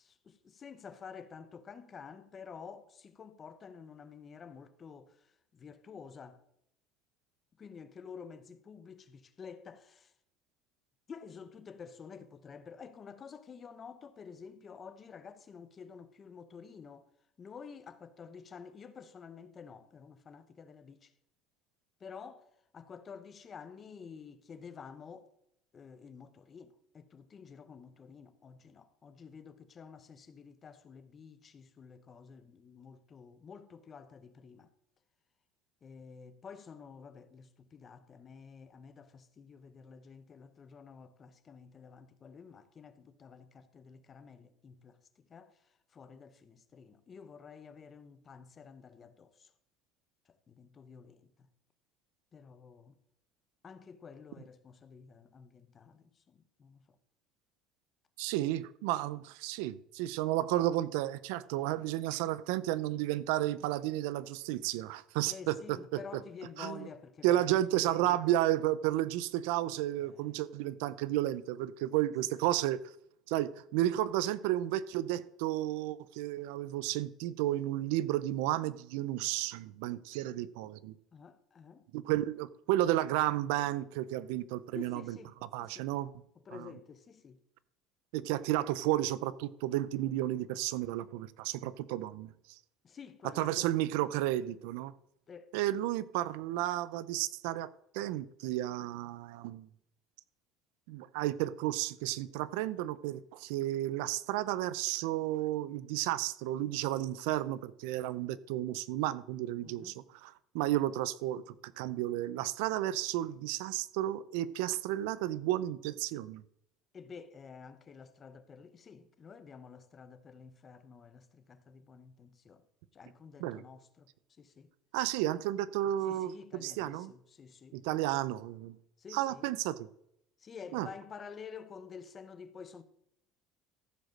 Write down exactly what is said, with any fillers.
s- senza fare tanto cancan, però si comportano in una maniera molto virtuosa. Quindi anche loro mezzi pubblici, bicicletta, eh, sono tutte persone che potrebbero. Ecco, una cosa che io noto, per esempio, oggi i ragazzi non chiedono più il motorino. Noi a quattordici anni, io personalmente no, ero una fanatica della bici, però a quattordici anni chiedevamo eh, il motorino e tutti in giro col motorino. Oggi no, oggi vedo che c'è una sensibilità sulle bici, sulle cose molto, molto più alta di prima. E poi sono, vabbè, le stupidate. A me, a me dà fastidio vedere la gente. L'altro giorno, classicamente, davanti a quello in macchina che buttava le carte delle caramelle in plastica fuori dal finestrino. Io vorrei avere un panzer e andargli addosso, cioè divento violenta, però anche quello è responsabilità ambientale, insomma, non lo so. Sì, ma sì, sì, sono d'accordo con te. E certo, eh, bisogna stare attenti a non diventare i paladini della giustizia, Eh sì, però ti viene voglia perché che la gente si veramente. arrabbia e per, per le giuste cause eh, comincia a diventare anche violenta, perché poi queste cose, sai, mi ricorda sempre un vecchio detto che avevo sentito in un libro di Mohammed Yunus, il banchiere dei poveri, Ah, ah. di quel- quello della Grand Bank che ha vinto il Sì, premio sì, Nobel per sì, la sì, pace, sì, no? ho Ah, presente, sì, sì. e che ha tirato fuori soprattutto venti milioni di persone dalla povertà, soprattutto donne, Sì, attraverso il questo. microcredito, no? eh, E lui parlava di stare attenti a- ai percorsi che si intraprendono perché la strada verso il disastro, lui diceva l'inferno perché era un detto musulmano, quindi mhm. religioso, ma io lo trasporto, cambio le- la strada verso il disastro è piastrellata di buone intenzioni. E beh, eh, anche la strada per lì. Sì, noi abbiamo la strada per l'inferno e la stregata di buone intenzioni. C'è anche un detto Bene. nostro. Sì, sì. Ah sì, anche un Sì, sì, detto italianissimo. cristiano? Sì, sì. Italiano. Sì, Ah, ma sì. pensa tu. Sì, e va Ah, in parallelo con del senno di poi. son-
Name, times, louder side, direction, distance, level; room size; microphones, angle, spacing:
voice 1, 0.0-6.4 7.6-10.1 11.1-17.1 17.4-21.1 22.0-22.5 22.7-25.3 25.7-34.7 35.8-49.5 50.3-51.5 52.3-53.0 53.6-57.0 65.2-68.2 69.7-70.4 81.1-81.9 84.7-85.9 86.4-87.4 92.8-94.2 95.3-95.6 109.6-110.0 116.9-122.6 122.9-124.1 124.4-124.7 126.0-128.0 129.0-129.5 130.4-132.8, left 6 dB, 30° left, 0.9 m, -50 dB
voice 2, 58.2-65.6 66.6-66.8 67.2-72.8 73.3-80.9 81.9-85.2 85.5-86.1 86.5-86.6 88.1-92.3 93.4-94.9 95.5-97.7 97.9-99.7 100.9-116.4 123.4-123.6 124.9-127.1 127.7-128.8 129.1-129.9 130.7-130.9, right 14 dB, 85° right, 0.5 m, -32 dB
14.5 x 5.0 x 6.4 m
cardioid pair, 140°, 0 cm